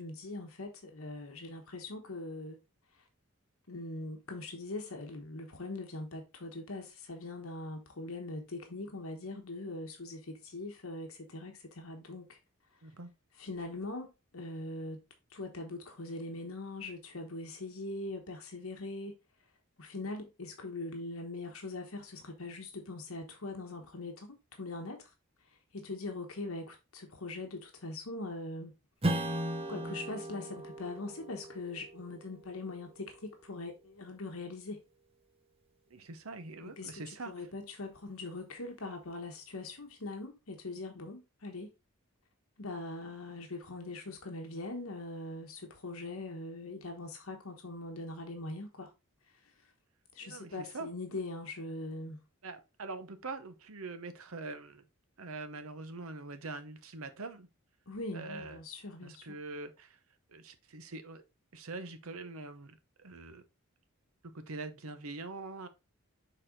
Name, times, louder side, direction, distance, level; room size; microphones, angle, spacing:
voice 1, 0.0-2.6 2.9-3.1 3.7-12.4 13.4-15.0 15.3-19.2 19.8-25.1 25.4-28.7 29.7-34.8 36.6-36.9 37.3-41.7 42.6-48.9 49.3-49.7 50.1-52.2 57.9-59.4, left 2 dB, 80° left, 1.1 m, -42 dB
Strum, 29.0-33.9, right 1 dB, 25° right, 0.8 m, -38 dB
voice 2, 35.9-37.5 50.2-50.9 52.4-54.8 55.2-57.5 58.1-58.6 59.0-60.0 60.3-61.2 61.5-63.4 64.3-65.7, right 3 dB, 80° right, 0.9 m, -44 dB
6.7 x 4.2 x 3.7 m
head